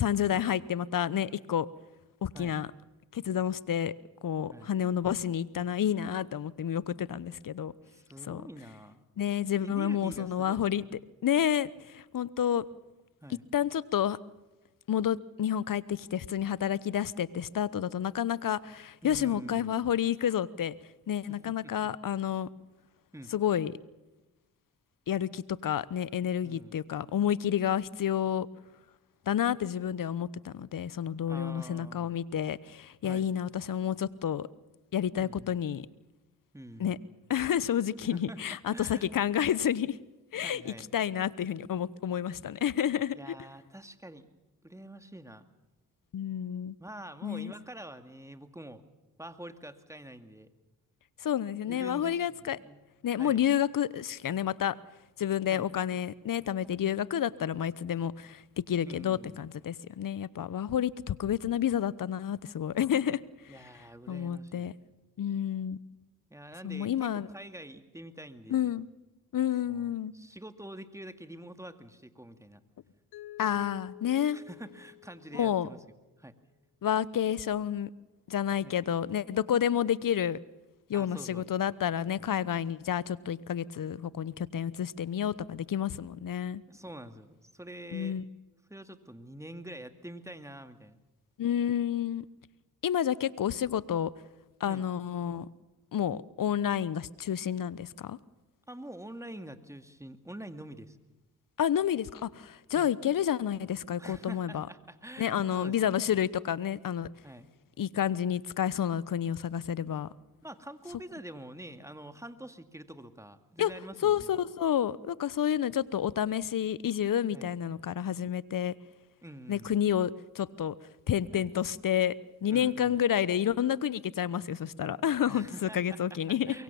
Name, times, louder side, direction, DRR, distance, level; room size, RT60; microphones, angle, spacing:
voice 1, 0.0-1.7 2.2-2.7 3.1-3.9 4.2-7.7 8.2-8.4 9.2-10.8 11.2-12.6 13.5-14.2 14.9-20.7 21.1-22.5 23.3-23.7 25.1-28.5 29.3-34.5 34.9-35.9 36.8-37.0 37.3-40.0 40.3-43.2 46.1-46.7 47.2-47.5 51.2-52.6 53.0-54.8 55.2-63.2 63.4-63.6 64.1-64.7 65.2-65.8 66.6-67.3 68.5-68.9 69.3-70.1 73.4-74.4 75.3-75.7 76.8-77.9 78.3-80.4 80.9-86.6 87.9-88.3 91.4-92.2 92.8-94.1 94.6-95.5 95.9-98.2 101.6-104.7 105.2-107.1 107.8-110.1 113.6-113.7 114.0-118.7 119.5-120.7 121.1-122.1 122.4-126.5, left 9 dB, 55° left, 20 dB, 1.0 m, -30 dB
voice 2, 7.9-9.0 9.6-11.0 13.2-13.5 19.0-19.8 21.6-21.7 23.1-23.3 26.4-26.8 31.3-32.2 33.0-33.3 35.1-35.6 36.5-37.0 38.1-38.4 38.7-39.1 40.4-40.9 43.2-44.3 44.6-45.5 46.8-48.9 49.2-50.5 51.7-52.8 53.2-53.4 55.5-55.7 58.8-59.4 63.5-64.7 66.3-68.7 69.6-72.6 74.3-75.8 76.2-76.3 78.6-78.8 80.9-81.5 86.7-88.2 88.7-91.0 94.7-94.8 98.7-101.0 102.7-102.9 104.0-105.9 107.2-107.5 110.4-114.3 117.3-117.5 119.2-119.7 121.3-121.5 122.5-123.0 125.2-125.8 126.3-126.6, right 1 dB, 10° right, 9 dB, 2.3 m, -46 dB
Mallet percussion, 73.1-76.0, left 18 dB, 85° left, 1.0 m, -50 dB
23.5 x 23.0 x 7.1 m, 1.1 s
supercardioid pair, 45°, 38 cm